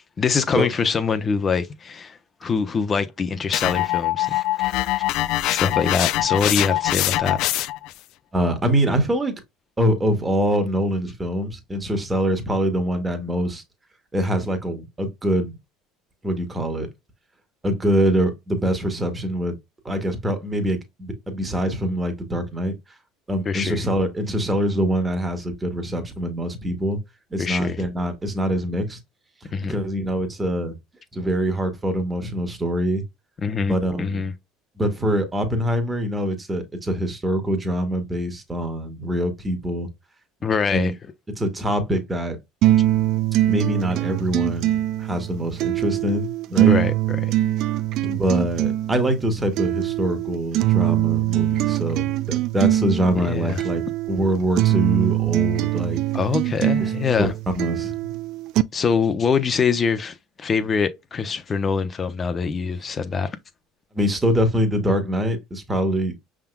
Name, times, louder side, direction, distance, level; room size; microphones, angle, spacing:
voice 1, 0.2-5.1 5.5-7.4 23.5-23.8 27.4-27.8 29.5-29.8 33.4-34.3 40.4-40.9 46.6-47.3 53.3-53.6 56.1-57.3 58.7-63.3, left 5 dB, 35° left, 0.7 m, -24 dB
sound 1, 3.5-7.9, left 16 dB, 65° left, 0.3 m, -23 dB
voice 2, 8.3-9.3 9.8-13.6 14.1-15.5 16.2-16.9 17.6-19.5 19.8-22.7 23.3-27.0 27.3-29.0 29.4-30.8 31.1-33.0 33.7-34.3 34.8-39.9 40.7-40.9 41.4-42.4 43.4-46.8 48.0-53.8 54.1-56.0 56.8-56.9 57.2-57.3 57.6-58.1 63.9-66.1, equal, 15° right, 1.5 m, -24 dB
sound 2, 42.6-58.6, right 14 dB, 60° right, 0.3 m, -23 dB
5.6 x 3.7 x 2.2 m
supercardioid pair, 85°, 0 cm